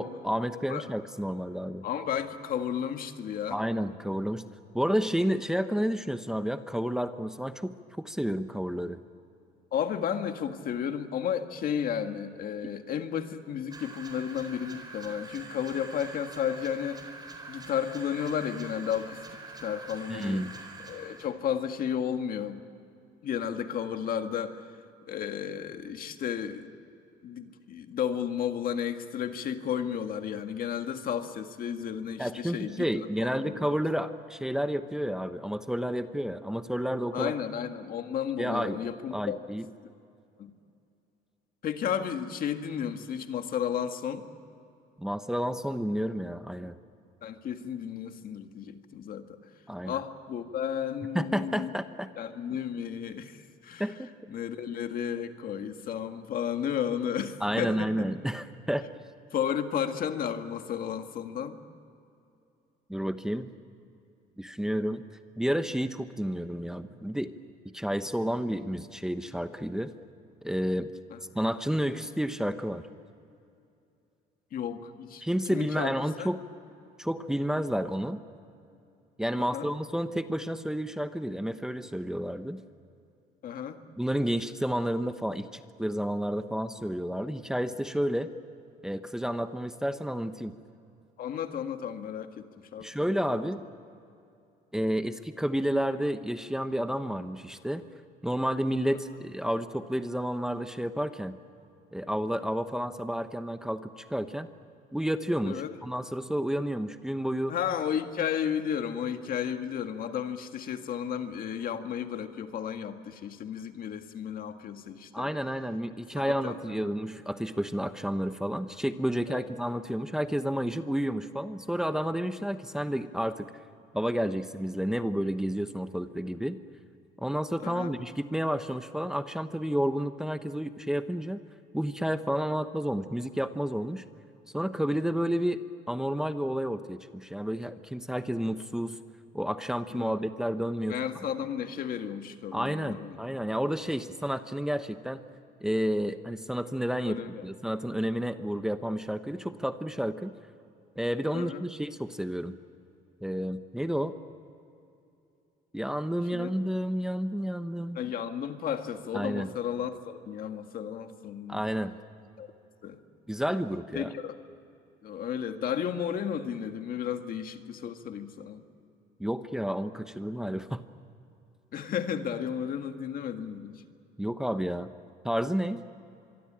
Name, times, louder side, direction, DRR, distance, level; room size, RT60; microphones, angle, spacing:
voice 1, 0.0-1.9 3.5-4.4 4.7-9.0 20.1-20.6 32.2-37.3 38.4-38.8 39.1-39.6 45.0-46.7 49.7-50.0 51.1-52.1 53.8-54.1 57.4-58.9 62.9-63.5 64.4-65.0 65.4-67.3 67.7-69.9 70.4-70.9 71.3-72.8 75.2-76.4 77.0-78.2 79.2-82.6 84.0-88.3 88.8-90.5 92.8-93.7 94.7-97.8 98.2-101.3 101.9-104.5 104.9-107.5 115.1-123.5 123.9-126.6 127.2-131.4 131.7-134.0 134.5-135.6 135.9-139.0 139.3-141.0 142.5-145.2 145.6-147.2 147.4-150.3 151.0-152.5 153.2-154.1 155.7-158.0 159.1-159.5 161.5-161.9 163.3-164.1 169.2-170.8 174.2-174.9 175.2-175.8, equal, 5° right, 9 dB, 1.0 m, -30 dB
voice 2, 1.8-3.6 9.7-17.0 17.5-19.2 19.6-20.4 20.9-22.6 23.2-24.8 25.1-26.7 27.2-32.8 33.2-33.8 37.1-39.4 40.4-40.5 41.6-44.2 47.2-49.4 49.9-51.7 52.2-53.9 54.3-58.1 59.3-61.6 71.1-71.2 74.5-76.3 79.4-79.7 83.4-83.8 91.2-93.5 105.5-105.7 107.5-115.3 116.2-116.9 119.3-119.4 127.6-127.9 139.9-140.1 140.9-143.2 147.1-147.5 151.3-151.6 156.3-156.5 158.0-161.6 162.4-162.5 162.8-163.0 163.9-164.4 165.0-168.6 171.7-173.8, left 8 dB, 60° left, 7 dB, 1.8 m, -33 dB
sound 1, 13.7-21.3, right 3 dB, 25° right, 4.4 m, -45 dB
25.5 x 23.0 x 8.8 m, 2.6 s
cardioid pair, 110°, 17 cm